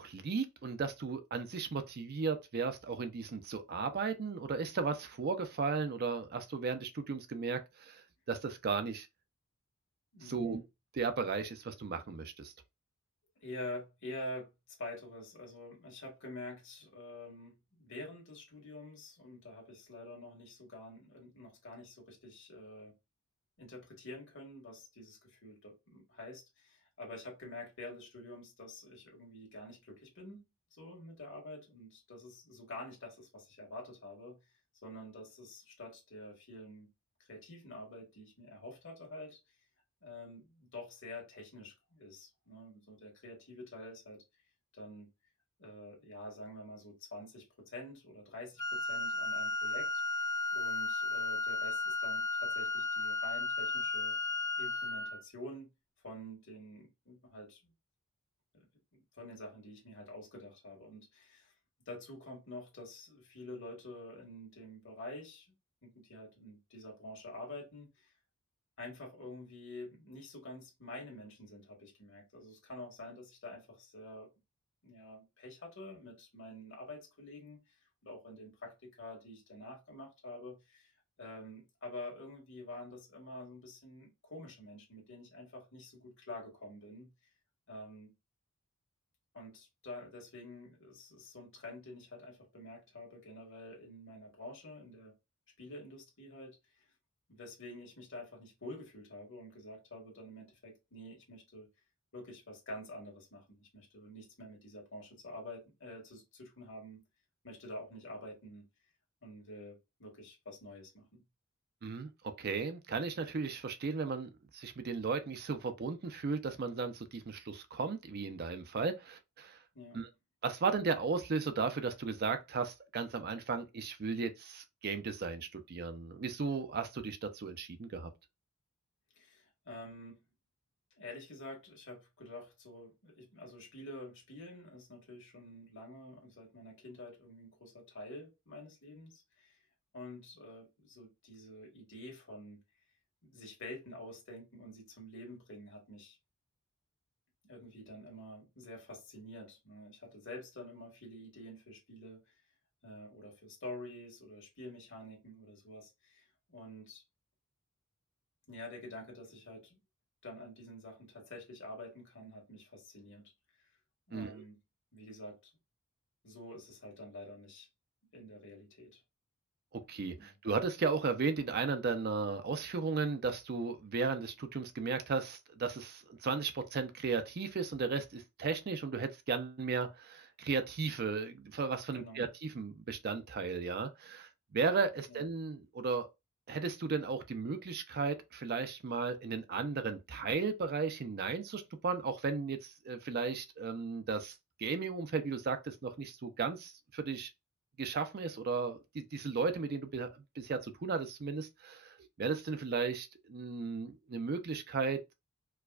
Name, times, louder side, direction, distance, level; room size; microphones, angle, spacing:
voice 1, 0.0-9.1 10.3-10.6 11.0-12.5 111.8-119.6 119.9-120.1 120.4-128.1 164.1-164.4 169.7-186.1 186.5-197.3 197.8-205.2, right 4 dB, 45° right, 0.4 m, -35 dB
voice 2, 10.1-10.6 13.4-22.9 23.6-30.4 30.8-34.4 34.8-36.9 37.2-39.4 40.0-44.2 44.7-45.1 45.6-49.9 50.5-54.1 54.6-55.7 56.0-57.7 58.5-58.6 58.9-61.5 61.8-65.5 65.8-68.1 68.8-74.3 74.8-77.6 78.0-80.9 81.2-87.1 87.7-88.1 89.3-95.1 95.6-96.6 97.3-101.7 102.1-107.0 107.4-108.6 109.2-111.2 119.7-120.0 129.2-130.2 131.0-139.6 139.9-142.6 143.2-146.2 147.5-152.2 152.8-157.0 158.5-159.8 160.2-163.2 163.6-163.7 164.1-164.5 164.9-165.4 166.2-167.7 168.1-169.0 170.2-170.4 181.9-182.2 185.1-185.2, left 1 dB, 60° left, 1.6 m, -48 dB
Wind instrument woodwind instrument, 48.6-55.2, left 3 dB, 15° left, 0.4 m, -34 dB
4.6 x 2.2 x 2.3 m
head